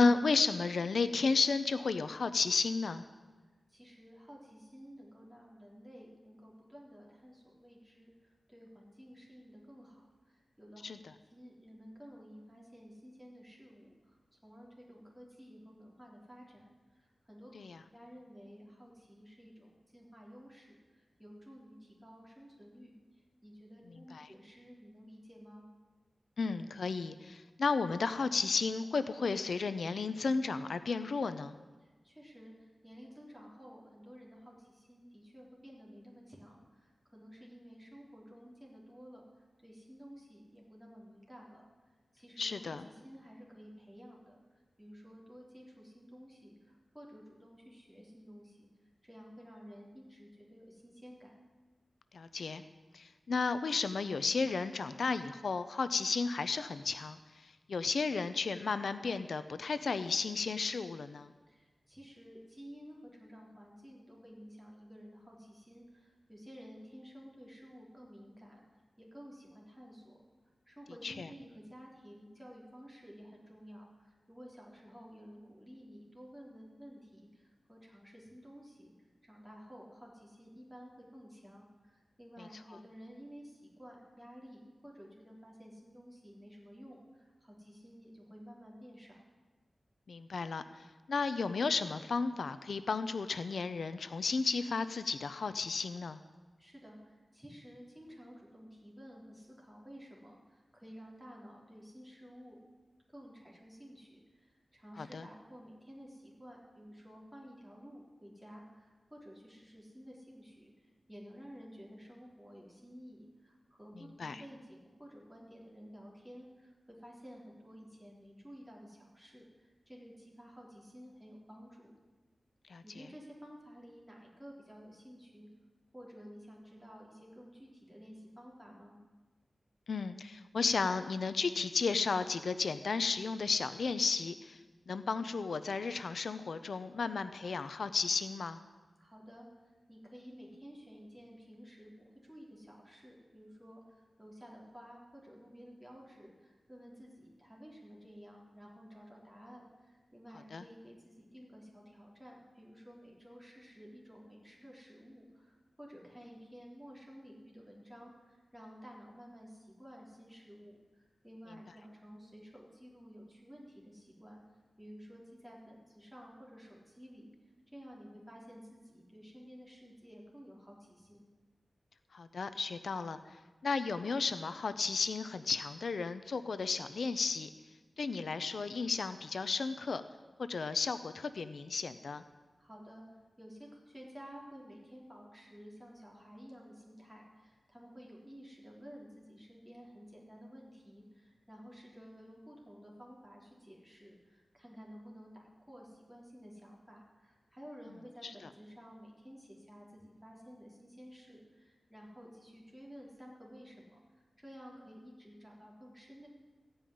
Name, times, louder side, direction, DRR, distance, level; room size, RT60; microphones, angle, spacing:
voice 1, 0.0-3.0 10.8-11.0 17.5-17.8 23.9-24.3 26.4-31.6 42.4-42.8 52.1-52.6 52.9-61.3 71.0-71.3 82.4-82.5 90.1-96.2 105.0-105.3 113.9-114.4 122.7-123.0 129.9-134.6 134.9-138.6 150.5-150.6 172.1-173.2 173.6-177.5 178.0-180.0 180.4-182.2 198.2-198.3, left 4 dB, 90° left, 11 dB, 0.6 m, -33 dB
voice 2, 3.4-10.8 11.3-17.5 17.9-25.6 31.8-41.7 42.1-48.7 49.0-51.3 61.5-68.6 69.0-70.2 70.7-89.2 96.6-102.6 103.1-116.7 117.0-121.9 122.8-125.5 125.9-129.0 139.0-164.4 164.8-167.3 167.7-171.2 182.6-183.0 183.4-206.3, equal, 5° right, -3 dB, 3.6 m, -53 dB
15.5 x 5.6 x 10.0 m, 1.3 s
wide cardioid pair, 100°, 0 cm